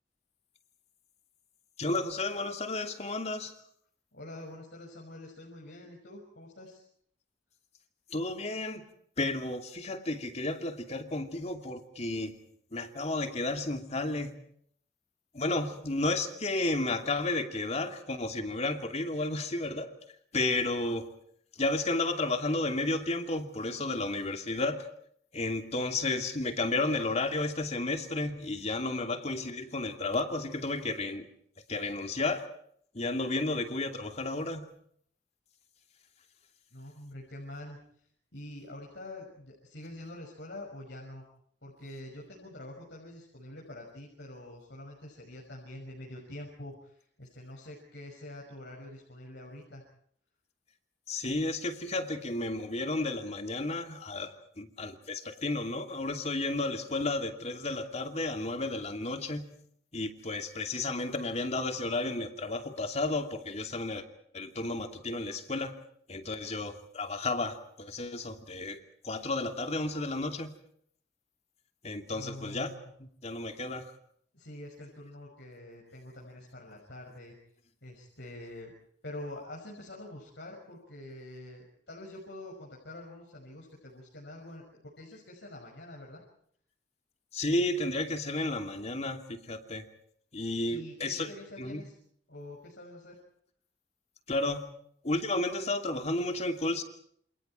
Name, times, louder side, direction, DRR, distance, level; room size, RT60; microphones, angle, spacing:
voice 1, 1.8-3.5 8.1-8.8 9.2-12.4 12.7-14.3 15.3-19.9 20.3-21.1 21.6-24.9 25.3-31.2 31.7-32.5 32.9-34.7 51.1-59.5 59.9-64.0 64.3-65.8 66.1-70.5 71.8-72.7 73.0-73.9 87.3-89.9 90.3-91.3 91.6-91.8 94.3-94.7 95.0-96.8, left 2 dB, 40° left, 6 dB, 2.7 m, -32 dB
voice 2, 4.1-6.8 36.7-38.1 38.3-41.2 41.6-49.8 72.1-72.8 74.3-77.3 77.8-78.7 79.0-84.6 85.0-86.2 90.7-92.0 92.3-93.2, left 1 dB, 75° left, -2 dB, 6.0 m, -46 dB
28.5 x 28.0 x 4.5 m, 0.65 s
head